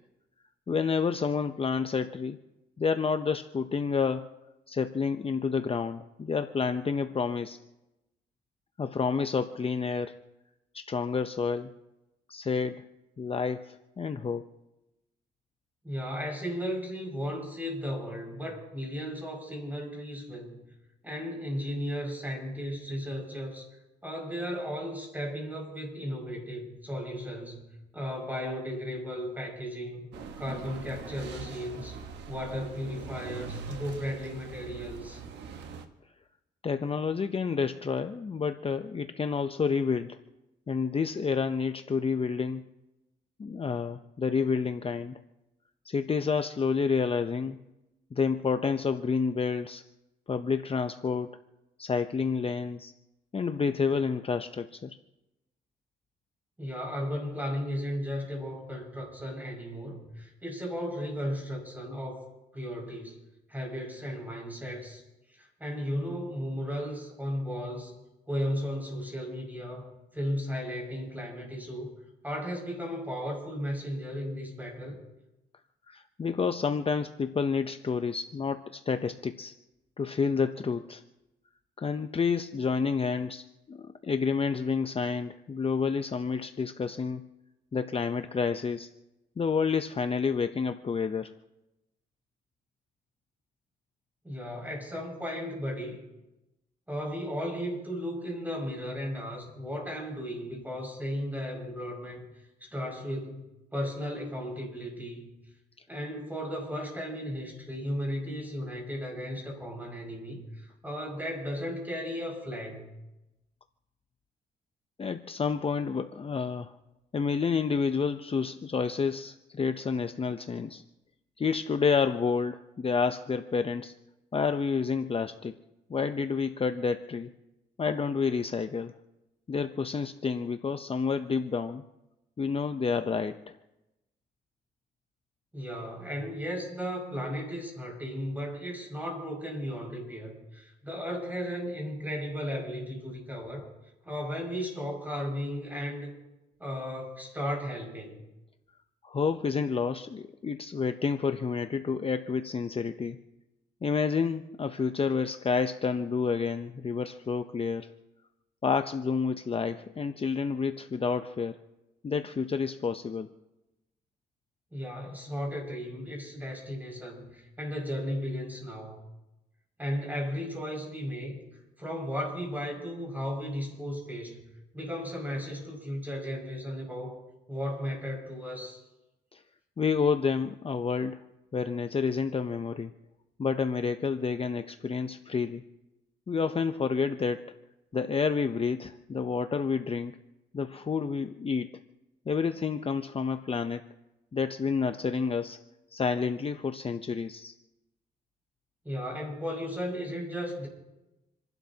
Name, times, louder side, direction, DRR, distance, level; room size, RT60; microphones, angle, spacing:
voice 1, 0.7-2.4 2.8-4.3 4.7-7.6 8.8-10.2 10.7-11.7 12.3-12.9 13.2-14.5 36.6-40.2 40.7-42.6 43.4-45.2 45.9-47.6 48.1-49.8 50.3-51.3 51.8-52.9 53.3-55.0 75.9-79.5 80.0-81.0 81.8-87.2 87.7-88.9 89.4-91.3 115.0-116.7 117.1-120.8 121.4-123.9 124.3-125.5 125.9-127.3 127.8-128.9 129.5-131.8 132.4-133.5 149.0-153.2 153.8-157.9 158.6-161.6 162.0-163.3 179.3-179.4 179.8-181.2 181.5-182.9 183.4-185.6 186.3-187.6 187.9-190.1 190.5-191.8 192.3-193.8 194.3-195.6 195.9-197.5, left 5 dB, 35° left, 8 dB, 0.7 m, -29 dB
voice 2, 15.8-20.6 21.0-23.7 24.0-27.6 27.9-32.0 32.3-35.2 56.6-62.2 62.5-63.2 63.5-65.0 65.3-67.9 68.3-71.9 72.2-75.0 94.2-96.0 96.9-102.2 102.6-105.3 105.9-113.0 135.5-143.7 144.0-146.1 146.6-148.2 164.7-169.0 169.8-171.4 171.8-174.4 174.7-177.2 177.5-178.8 198.8-200.7, equal, 10° right, 0 dB, 5.9 m, -35 dB
sound 1, 30.1-35.8, right 5 dB, 85° right, 1.3 m, -42 dB
28.5 x 12.0 x 2.9 m, 0.98 s
cardioid pair, 75°, 17 cm